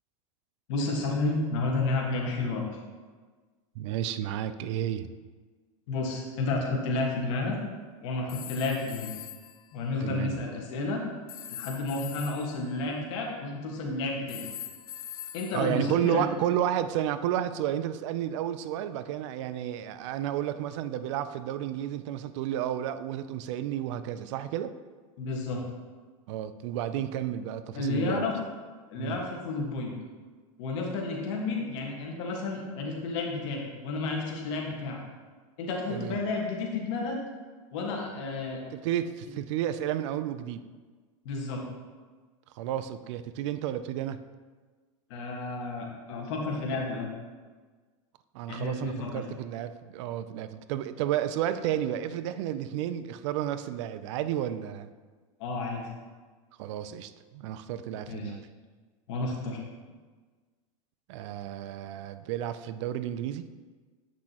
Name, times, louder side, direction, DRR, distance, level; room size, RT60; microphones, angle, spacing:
voice 1, 0.7-2.7 5.9-7.6 8.0-9.1 9.7-11.0 11.5-14.5 15.3-16.2 25.2-25.6 27.7-28.4 28.9-29.9 30.6-35.0 35.6-37.2 37.7-38.6 41.2-41.6 45.1-47.1 48.5-49.1 55.4-55.9 58.1-58.3 59.1-59.6, left 3 dB, 60° left, 0 dB, 1.7 m, -31 dB
voice 2, 3.8-5.1 10.0-10.4 15.5-24.7 26.3-28.3 29.0-29.2 35.9-36.2 38.7-40.7 42.5-44.2 48.3-54.9 56.6-58.5 61.1-63.4, right 11 dB, 60° right, 12 dB, 0.4 m, -31 dB
sound 1, 8.3-9.6 11.3-13.8 14.3-16.6, left 10 dB, 85° left, 0.7 m, -43 dB
8.2 x 6.1 x 3.0 m, 1.4 s
supercardioid pair, 125°, 17 cm